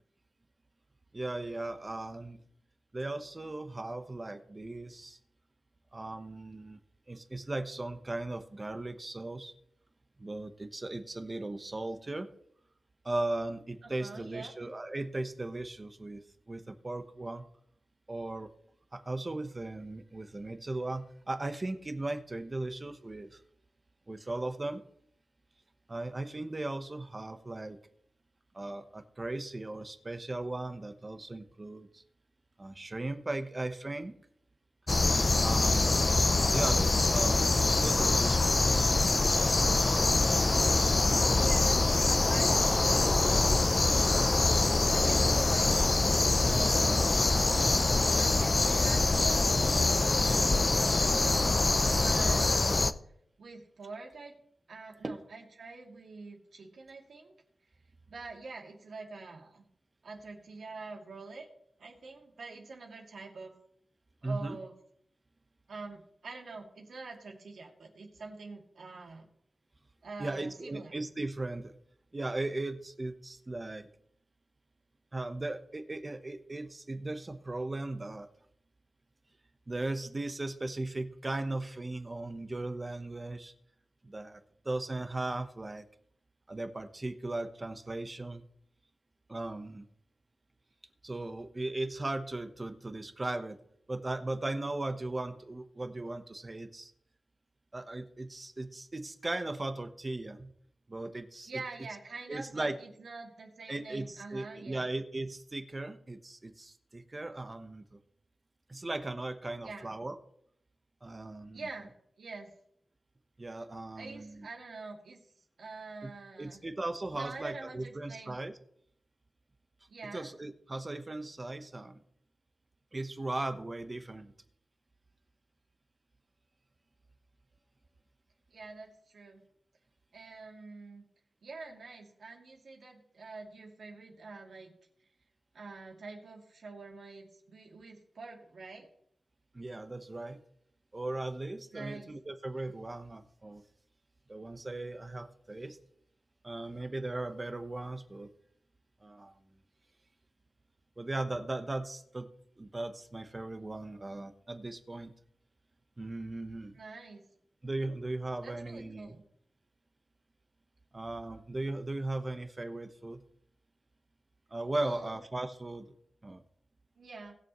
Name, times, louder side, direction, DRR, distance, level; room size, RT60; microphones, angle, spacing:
voice 1, 1.1-2.4 2.9-5.2 5.9-6.8 7.1-9.5 10.2-12.3 13.0-17.4 18.1-18.5 18.9-23.4 24.1-24.8 25.9-27.8 28.5-32.0 32.6-34.1 35.4-38.5 55.0-55.2 64.2-64.6 70.2-71.7 72.1-73.9 75.1-78.3 79.7-83.5 84.0-85.8 86.5-88.4 89.3-89.9 91.0-93.6 93.9-96.9 97.7-100.5 100.9-101.6 102.3-102.8 103.7-108.0 108.7-110.2 111.0-111.6 113.4-114.5 116.0-116.1 116.4-118.5 120.1-122.0 122.9-124.3 139.5-140.4 140.9-143.6 144.3-145.8 146.4-148.3 149.0-149.3 151.0-152.3 152.6-155.1 156.0-156.8 157.6-159.2 160.9-163.2 164.5-165.9 166.2-166.4, right 2 dB, 25° right, 8 dB, 1.0 m, -37 dB
voice 2, 13.8-14.5 41.4-44.1 44.9-47.2 48.2-49.5 49.9-51.7 52.0-52.9 53.4-54.3 54.7-57.3 58.1-59.7 60.0-61.5 61.8-63.5 64.2-64.7 65.7-69.3 70.0-70.9 101.5-104.9 109.6-110.0 111.5-112.5 114.0-115.2 115.6-116.7 117.1-118.3 119.9-120.3 128.5-129.4 130.1-131.0 131.4-134.7 135.5-138.9 141.7-142.1 156.7-157.2 158.4-159.2 164.8-165.2 167.0-167.3, right 3 dB, 75° right, 0 dB, 2.4 m, -45 dB
sound 1, 34.9-52.9, left 3 dB, 35° left, 0.6 m, -25 dB
19.5 x 6.9 x 3.1 m, 0.69 s
wide cardioid pair, 95°, 0 cm